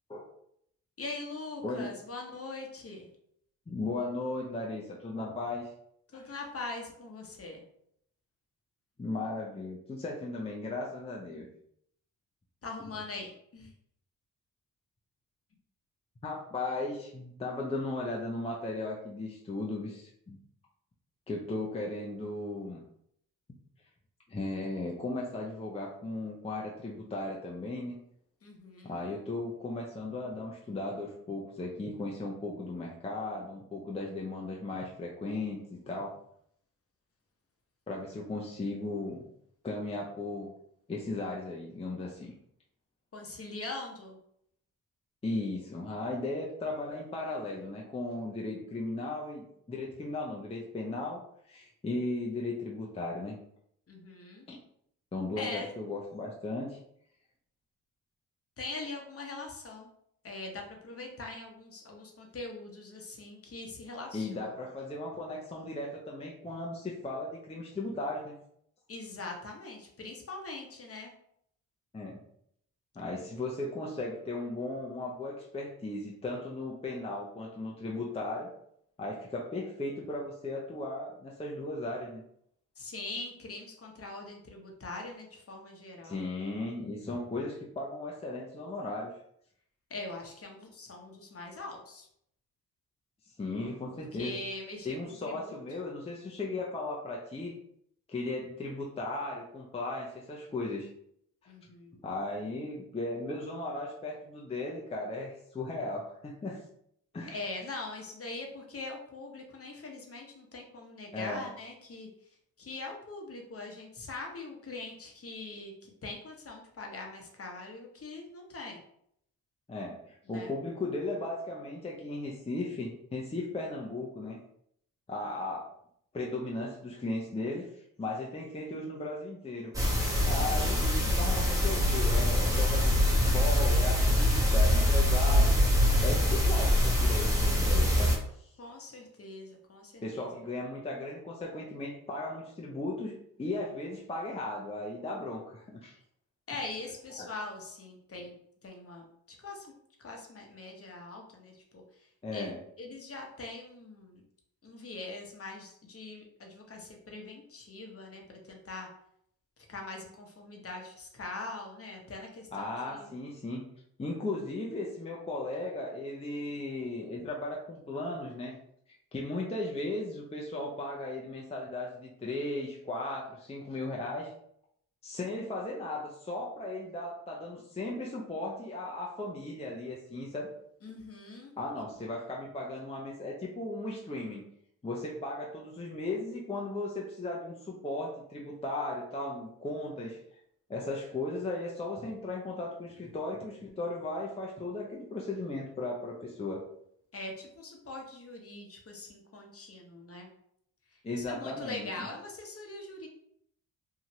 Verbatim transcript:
E aí, Oi, Lucas, boa noite. boa noite, Larissa. Tudo na paz? Tudo na paz e com você? Maravilha. Tudo certinho também, graças a Deus. Tá arrumando aí? Rapaz, tava dando uma olhada no material aqui de estudo, vis- que eu tô querendo é, começar a advogar com, com a área tributária também, né? Uhum. Aí eu tô começando a dar uma estudada aos poucos aqui, conhecer um pouco do mercado, um pouco das demandas mais frequentes e tal, para ver se eu consigo caminhar por esses áreas aí, digamos assim. Conciliando? Isso. A ideia é trabalhar em paralelo, né, com direito criminal e direito criminal não, direito penal e direito tributário, né? Uhum. São duas É, áreas que eu gosto bastante. tem ali alguma relação. É, dá para aproveitar em alguns, alguns conteúdos assim que se E dá relacionam. para fazer uma conexão direta também quando se fala de crimes tributários, né? Exatamente, principalmente, né? É. Aí se você consegue ter um bom, uma boa expertise tanto no penal quanto no tributário, aí fica perfeito para você atuar nessas duas áreas, né? Sim, crimes contra a ordem tributária, né, de forma geral. Sim, e são coisas que pagam excelentes honorários. É, eu acho que é um dos, são um dos mais altos, Sim, com certeza. porque mexer Tem um com sócio tributo. meu, eu não sei se eu cheguei a falar para ti, que ele é tributário, compliance, essas coisas. Uhum. Aí, é, meus honorários perto do dele, cara, é surreal. É, não, isso daí é porque é o público, né? Infelizmente não tem como negar, É, né, que, que é o público. A gente sabe o cliente que, que tem condição de pagar mais caro e o que não tem, é. O né? público dele é basicamente aqui em Recife, Recife, Pernambuco, né? A predominância dos clientes dele, mas ele tem cliente hoje no Brasil inteiro. Aí, normalmente é o quê? É, é jogador de futebol, é artista, é empresário. É esse pessoal que procura ele muitas vezes, sabe? Com certeza, com Pessoal que certeza. ganha muita grana e, consequentemente, paga muitos tributos e, às vezes, paga errado. Aí dá bronca. É, e esse pessoal, assim, tem, tem uma de classe, de classe mé- média alta, né? Tipo, ele, É, eles já têm um, um viés mais de advocacia preventiva, né? Para tentar ficar mais em conformidade fiscal, né? Até na questão ah, de. sim, sim. Inclusive, esse meu colega, ele, ele trabalha com planos, né? Que muitas vezes o pessoal paga ele mensalidade de três, quatro, cinco mil reais sem ele fazer nada, só para ele dar, tá dando sempre suporte à, à família ali, assim, sabe? Uhum. Ah, não, você vai ficar me pagando uma mensalidade. É tipo um streaming. Você paga todos os meses e quando você precisar de um suporte tributário, tal, contas, essas coisas, aí é só você entrar em contato com o escritório que o escritório vai e faz todo aquele procedimento para para a pessoa. É tipo um suporte jurídico, assim, contínuo, né? Isso é muito legal, Exatamente. é uma assessoria jurídica.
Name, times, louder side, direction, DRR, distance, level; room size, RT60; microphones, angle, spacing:
voice 1, 1.0-3.1 6.1-7.6 12.6-13.7 28.4-28.9 43.1-44.2 53.9-54.5 55.4-55.7 58.6-59.9 60.2-64.5 68.9-71.1 82.8-86.2 89.9-92.1 94.1-95.6 101.5-102.0 107.3-112.1 112.6-118.8 120.3-120.5 138.6-140.4 146.5-148.4 148.6-149.7 150.0-154.2 154.6-158.9 159.7-163.1 180.8-181.5 197.1-200.3 200.9-203.1, left 3 dB, 40° left, 1 dB, 0.9 m, -42 dB
voice 2, 3.7-5.7 6.1-6.2 9.0-11.5 16.2-20.4 21.3-22.8 24.3-28.0 28.8-36.1 37.9-39.2 39.6-40.5 40.9-42.3 45.2-53.4 54.5-54.6 55.1-56.8 64.1-68.3 71.9-72.2 73.0-78.5 79.0-82.2 86.0-89.2 93.4-94.4 94.8-97.5 98.1-100.9 101.4-101.5 102.0-106.6 107.1-107.4 111.1-111.5 119.7-124.4 125.1-125.7 126.1-129.7 130.2-135.6 136.0-138.5 140.0-146.0 147.1-147.3 152.2-152.6 162.5-163.7 164.0-168.6 169.1-174.3 175.0-180.5 181.6-184.4 184.8-190.2 190.7-196.6 201.0-202.1, left 2 dB, 15° left, -2 dB, 0.6 m, -36 dB
sound 1, 129.7-138.2, left 1 dB, 10° right, 0.9 m, -24 dB
2.8 x 2.4 x 3.0 m, 0.70 s
supercardioid pair, 55°, 36 cm